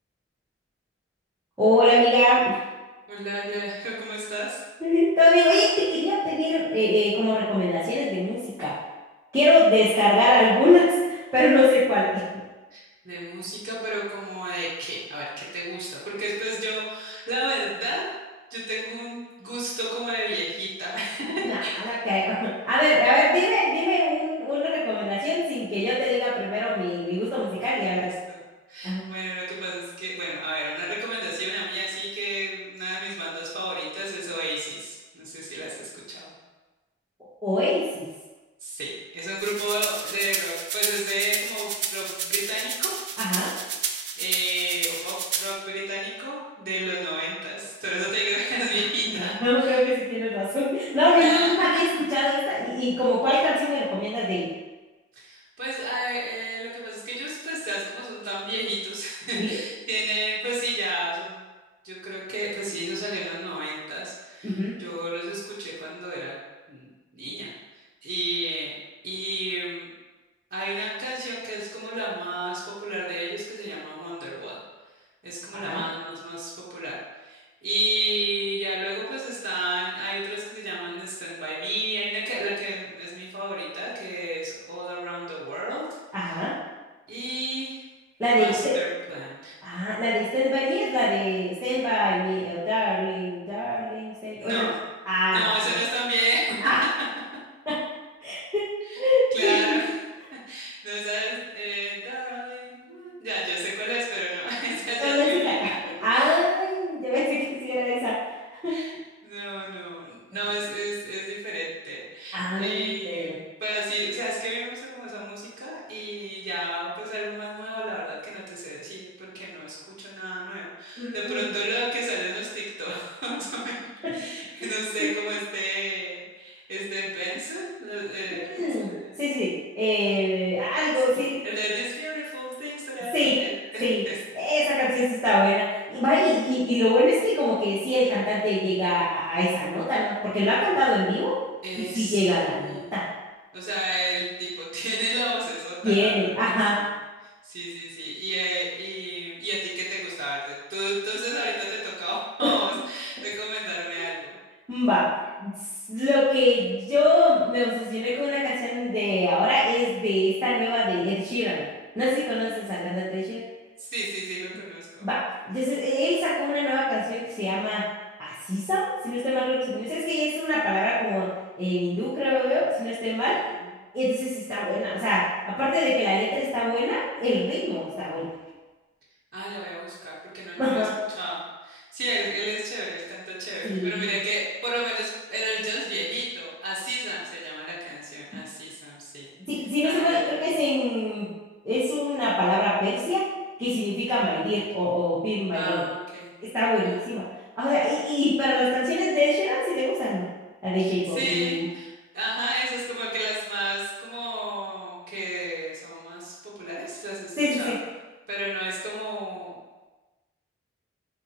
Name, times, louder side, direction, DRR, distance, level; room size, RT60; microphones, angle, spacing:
voice 1, 1.6-2.6 4.8-8.7 9.3-12.2 21.4-28.1 28.8-29.0 37.4-38.0 43.2-43.5 49.4-54.5 59.3-59.4 64.4-64.7 75.5-75.8 86.1-86.5 88.2-88.7 89.6-94.7 95.1-95.4 96.6-96.8 97.7-97.8 98.2-98.7 98.9-99.9 105.0-105.5 106.0-108.2 108.6-108.8 112.3-113.3 121.0-121.4 124.6-124.7 125.0-125.1 128.3-128.9 129.2-131.4 133.1-133.4 133.8-134.0 134.3-141.4 141.9-143.1 145.8-146.8 154.7-155.1 155.4-155.6 155.9-161.6 161.9-163.4 165.0-167.8 168.2-171.3 171.6-173.4 173.9-178.2 180.6-180.9 183.6-184.0 188.3-188.4 189.5-191.3 191.6-193.3 193.6-195.9 196.4-197.2 197.6-200.2 200.6-201.6 207.4-207.8, left 1 dB, 15° right, -11 dB, 1.1 m, -23 dB
voice 2, 3.1-4.6 12.7-18.0 18.5-21.9 27.7-28.4 28.7-36.3 38.6-43.3 44.1-49.8 51.1-51.7 55.1-61.4 61.8-66.3 66.7-66.9 67.1-68.7 69.0-69.9 70.5-74.6 75.2-85.9 86.2-86.4 87.1-87.9 88.3-89.6 94.4-94.8 95.3-96.5 98.8-99.0 99.3-99.9 100.5-105.8 108.7-108.9 109.2-123.7 124.1-129.1 130.8-131.0 131.4-134.1 141.6-143.0 143.5-146.9 147.4-154.4 163.8-165.1 173.3-173.7 179.3-180.8 181.1-189.3 189.8-190.5 195.5-196.3 196.8-197.1 200.8-207.8 208.3-209.6, right 1 dB, 50° right, -6 dB, 1.2 m, -31 dB
sound 1, 39.4-45.5, right 7 dB, 70° right, 0.4 m, -30 dB
6.2 x 2.6 x 2.9 m, 1.2 s
head